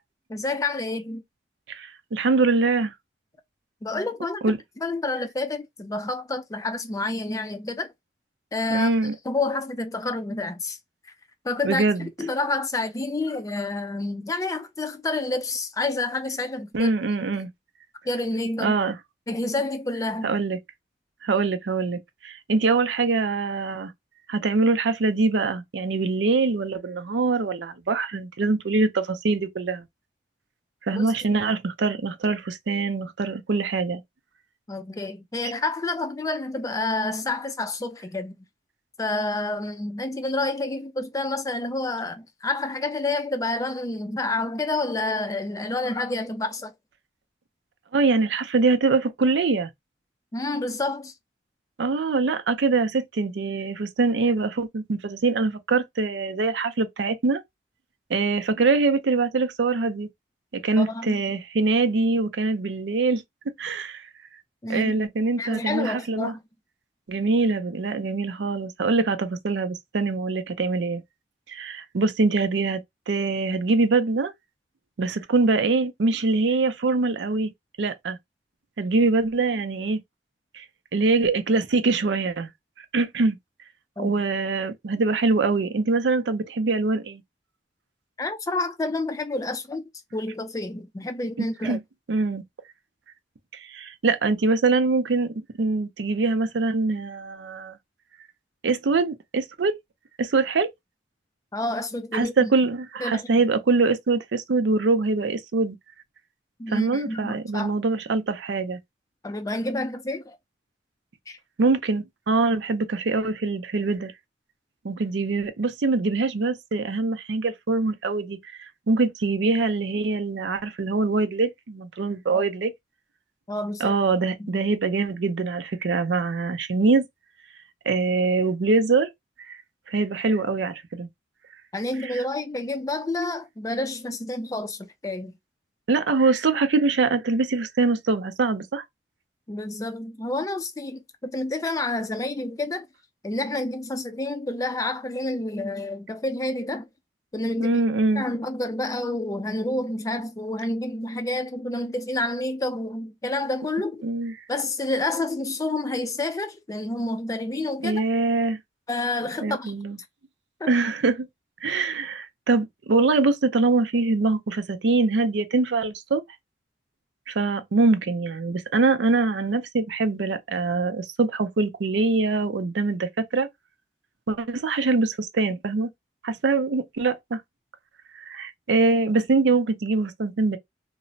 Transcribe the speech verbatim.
ازيك عاملة ايه؟ الحمد لله. بقولك وانا كنت قول. الفترة اللي فاتت بخطط لحدث معين يعني وكده. آه امم وهو حفلة التخرج بتاعتي. فكنت بجد. عايزاك بصراحة تساعديني، آه يعني أخت- اختار اللبس، عايزة حد يساعدني في اختيار امم اختيار الميك اب، اه التجهيزات دي كلها. هقول لك هقول لك هقول لك انتي اول حاجه هتعملوا الحفله دي بقى يعني بالليل ولا بالنهار ولا على البحر؟ انتي لازم تقولي لي التفاصيل دي كلها، فاهمه؟ عشان بصي، نعرف نختار نختار الفستان، نختار كل حاجه. اوكي، هي الحفلة تقريبا هتبقى الساعة تسعة الصبح كده. فانت من رأيك اجيب فستان مثلا اللي هو، عارفة الحاجات اللي هي بتبقى الوان فاقعة وكده، ولا الالوان الهادية هتبقى احسن؟ اه يعني الحفله دي هتبقى في الكليه. امم بالظبط. اه لا كده يا ستي، انتي فستان ايه بقى؟ فوق من فساتين، انا فكرت زي الحفله بتاعتنا. آه، فاكراها هي بنت اللي بعتلك صورها دي؟ كانت اه. آه، في نادي وكانت بالليل. آه، مم. لكن انتوا كانت هتعملوا حلوة حفلة بقى بصراحة. جميلة. ب... لا جميلة خالص، هقولك على تفاصيلها بس استني ما اقولك هتعملي ايه. بصي انتي هت... هت... هتجيبي بدلة، بس تكون بقى ايه، مش اللي هي فورمال قوي، لا. هتجيبي بدلة يعني ايه، اللي هي كلاسيكي شوية. وهتبقى حلوة قوي. انتي مثلا طب بتحبي الوان ايه؟ أنا بصراحة أكتر لون بحبه الأسود والكافيه، بحب الاتنين دول أوي. مم. لا انتي مثلا ممكن تجيبيها مثلا آه، اسود اسود اسود حلو. اه، أسود حاسه جميل. كل كده. حاسه هيبقى كله اسود في اسود، والروب هيبقى اسود، فاهمه؟ مم، فيبقى صح. الموضوع مش الطف حاجه. طب يبقى نجيبها كافيه. ممكن، اه انا بحب كافيه قوي في ال- في البدل. ممكن تجيبي، بصي ما تجيبيهاش بس اهم حاجه الفورمال قوي دي. ممكن تجيبيها اللي هي اللي عارفه اللي هو الوايد ليج، البنطلون بيبقى اه. وايد ليج. اه بالظبط. اه ده ده هيبقى جامد جدا على فكره، مع شميز آه وبليزر، فهيبقى حلو قوي على فكره. يعني أنت من رأيك أجيب بدلة بلاش فساتين خالص في الحكاية؟ لا هو الصبح اكيد مش هتلبسي فستان الصبح، صعب صح. بالظبط. هو أنا أصلي كنت متفقة مع زمايلي وكده إن إحنا نجيب فساتين كلها، عارفة اللون ال- الكافيه الهادي ده. كنا متفقين إن امم إحنا هنأجر بقى وهنروح مش عارف وهنجيب حاجات، وكنا متفقين على الميك اب والكلام ده كله. بس للأسف نصهم هيسافر لأن هم مغتربين وكده. ياه. فالخطة يا الله. باظت. طب والله بصي، طالما في في دماغكم فساتين هادية تنفع للصبح فممكن يعني. بس أنا أنا عن نفسي بحب لأ، آه، الصبح وفي الكلية وقدام الدكاترة ما يصحش ألبس فستان، فاهمة؟ حاسة لأ. إيه بس انتي ممكن تجيبي فستان سيمبل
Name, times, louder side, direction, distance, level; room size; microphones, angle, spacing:
voice 1, 0.3-1.2 3.8-4.4 4.8-7.9 8.5-8.9 9.3-10.8 11.4-16.9 18.1-18.8 19.3-20.3 30.9-31.1 34.7-38.3 39.0-46.7 50.3-51.1 60.8-61.2 64.6-65.0 65.4-66.4 84.0-84.1 88.2-89.8 90.1-91.8 101.5-102.5 103.0-103.3 106.6-107.7 109.2-110.4 111.3-111.4 122.3-122.4 123.5-124.0 124.4-124.6 131.7-135.4 139.5-142.9 143.2-146.9 147.3-147.8 148.2-154.1 154.5-158.0 158.9-159.8 160.6-160.7, left 2 dB, 20° left, 0.3 m, -29 dB
voice 2, 1.7-2.9 4.4-4.6 8.7-9.1 11.6-12.1 16.7-17.5 18.6-19.0 20.2-20.6 21.2-23.9 24.3-29.8 30.9-34.0 35.4-35.5 47.9-49.7 51.8-57.4 58.1-60.1 60.5-63.2 63.6-64.1 64.7-66.3 67.1-71.0 71.5-72.8 73.1-74.3 75.0-77.5 77.8-78.2 78.8-80.0 80.5-80.6 80.9-82.5 82.9-83.4 84.0-87.2 91.6-91.8 92.1-92.4 93.5-97.8 98.6-99.7 100.2-100.7 102.1-105.8 106.7-108.8 111.6-114.1 114.8-122.7 123.8-127.0 127.9-129.1 129.5-129.6 129.9-131.1 132.0-132.2 135.9-138.8 147.6-148.2 154.0-154.3 157.8-158.6 159.4-160.0 160.7-161.3 161.6-166.2 167.3-173.5 174.3-175.9 176.2-177.4 178.1-180.6, right 3 dB, 90° right, 0.5 m, -23 dB
3.0 x 2.0 x 2.6 m
head